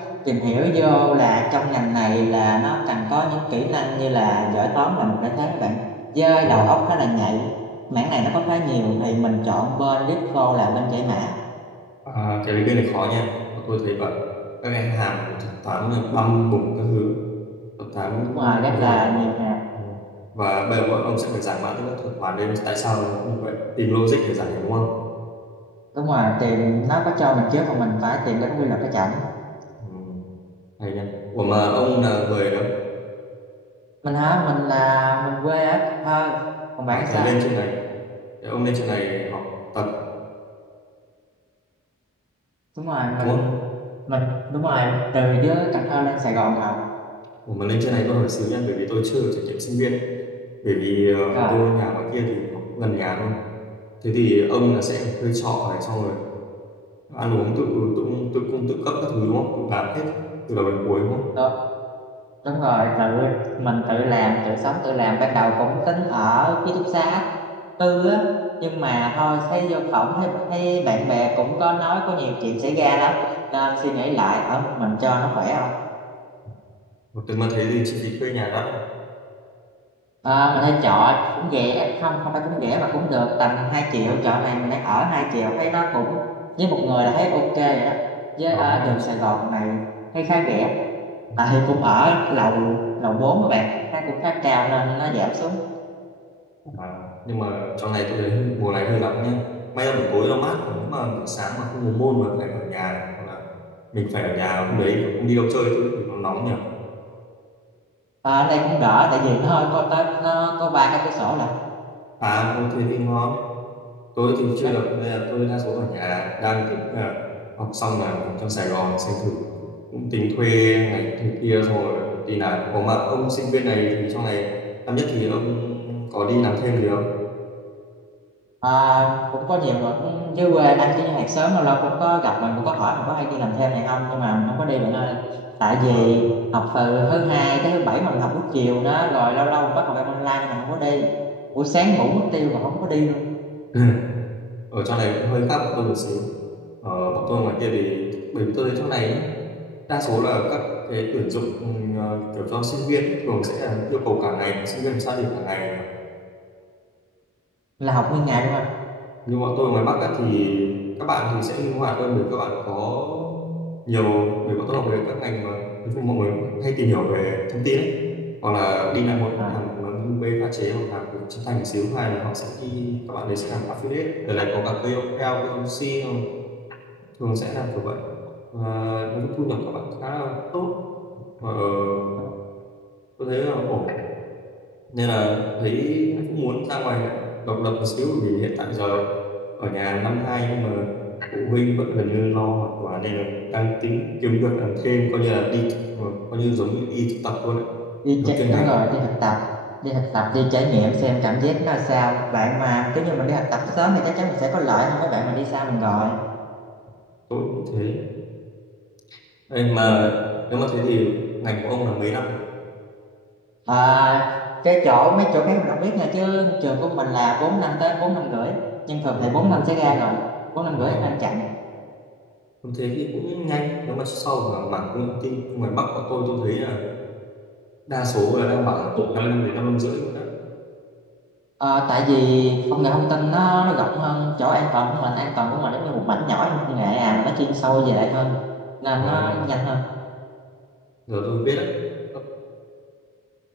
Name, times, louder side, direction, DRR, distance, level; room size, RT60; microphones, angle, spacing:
voice 1, 0.2-5.8 6.1-7.5 7.9-11.4 18.3-19.6 25.9-29.2 34.0-36.4 36.8-37.3 42.8-43.6 44.1-46.8 51.3-51.6 61.4-61.5 62.4-63.3 63.6-67.3 67.8-68.3 68.6-73.2 73.5-75.7 80.2-86.2 86.6-87.9 88.4-89.8 90.1-90.7 91.4-95.6 108.2-111.5 128.6-135.2 135.6-136.3 136.5-141.1 141.5-143.2 157.8-158.6 169.4-169.5 198.0-199.4 199.8-206.2 209.8-210.0 213.7-214.2 214.6-218.6 218.9-220.2 220.5-221.4 228.7-229.3 231.6-238.3 238.8-239.8, right 1 dB, 20° right, 1 dB, 2.8 m, -20 dB
voice 2, 12.1-14.2 14.6-17.2 17.8-19.1 19.7-20.0 20.3-25.0 29.8-30.2 30.8-32.7 36.9-37.8 38.4-40.0 43.2-43.5 47.5-50.1 50.6-53.4 54.0-56.3 57.1-60.2 60.5-61.3 77.3-78.8 88.5-89.2 91.3-91.8 96.7-103.5 103.9-106.7 112.2-113.4 114.2-117.2 117.6-119.5 119.9-124.5 124.9-127.1 135.9-136.2 141.8-141.9 143.7-144.1 144.7-146.4 146.8-149.3 149.9-156.0 159.3-163.5 163.9-168.0 168.4-176.3 177.2-178.0 178.5-180.8 181.4-182.2 183.2-184.0 184.9-189.1 189.6-191.0 191.3-197.7 198.2-198.8 207.3-208.0 209.5-210.2 210.5-212.5 219.1-219.7 219.9-220.0 220.7-221.1 222.6-226.9 227.9-230.3 239.0-239.4 241.1-241.7 242.1-242.2, left 1 dB, 15° left, 0 dB, 3.7 m, -23 dB
29.0 x 27.0 x 6.5 m, 2.2 s
head